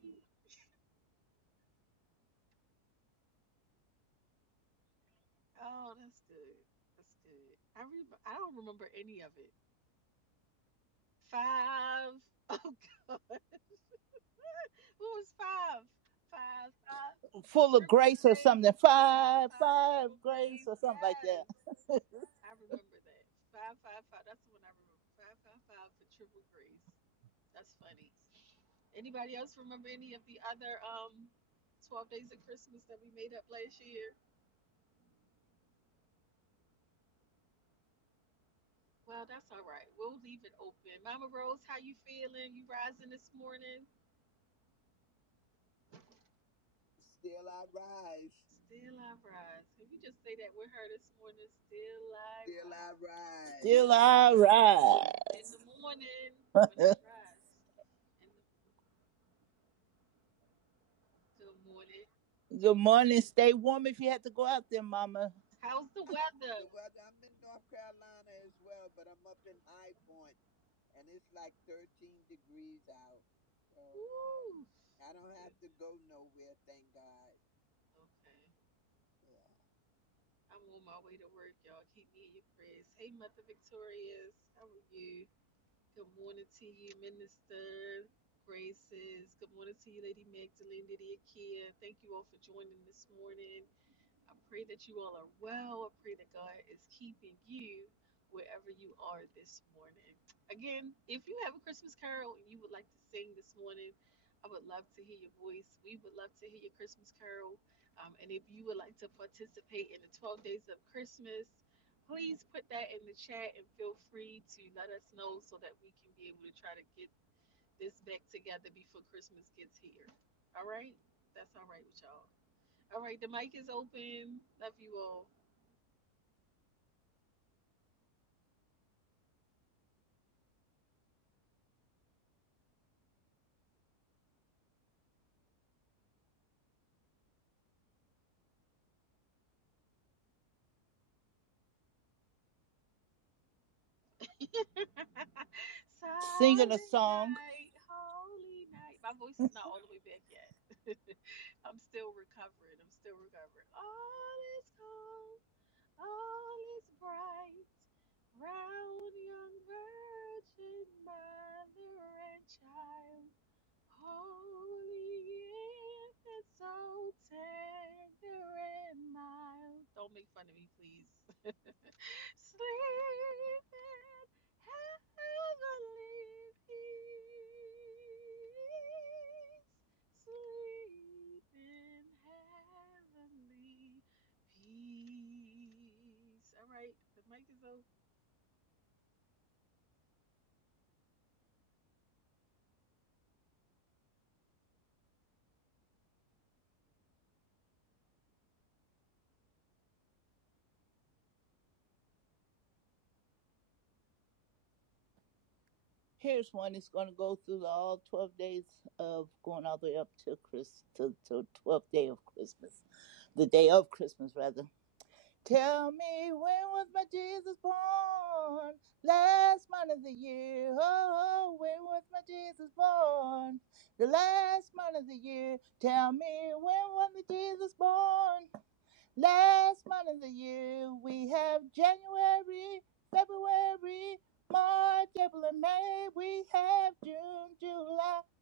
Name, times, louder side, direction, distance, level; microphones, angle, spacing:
voice 1, 0.0-0.7 5.6-6.6 7.2-9.5 11.2-13.4 13.7-13.8 14.4-15.9 16.3-17.2 18.3-18.5 19.2-19.7 20.1-21.4 22.4-23.2 23.5-25.9 26.2-26.8 27.5-28.6 28.9-31.3 31.9-34.1 39.1-43.9 45.9-46.2 48.7-52.5 54.3-54.6 55.3-56.4 57.1-57.3 58.2-58.3 61.4-62.1 65.6-66.7 73.9-74.7 75.4-75.5 78.0-78.5 80.5-85.3 86.0-88.1 88.5-93.7 94.3-97.9 98.3-100.2 100.5-102.9 103.1-103.9 104.4-107.6 108.0-111.5 112.1-117.1 117.8-120.2 120.5-121.0 121.3-122.3 122.9-125.3 144.2-150.5 150.9-155.4 156.0-157.7 158.3-163.3 163.9-171.1 171.4-174.3 174.6-179.6 180.3-184.0 184.5-186.9 187.3-187.8, right 5 dB, 65° right, 2.7 m, -47 dB
voice 2, 17.5-21.4 21.9-22.3 22.7-22.8 53.6-55.1 56.5-57.0 62.5-65.3 146.4-147.4 149.4-149.5 206.2-208.6 209.0-210.6 211.0-212.5 213.4-214.7 215.5-218.8 219.0-223.6 224.0-228.5 229.2-232.8 233.1-234.2 234.5-238.2, right 13 dB, 90° right, 1.3 m, -29 dB
voice 3, 47.0-48.5 52.5-53.8 66.6-70.3 70.9-73.2 73.7-74.0 75.0-77.4 79.2-79.5, left 2 dB, 45° left, 4.7 m, -53 dB
omnidirectional pair, 1.7 m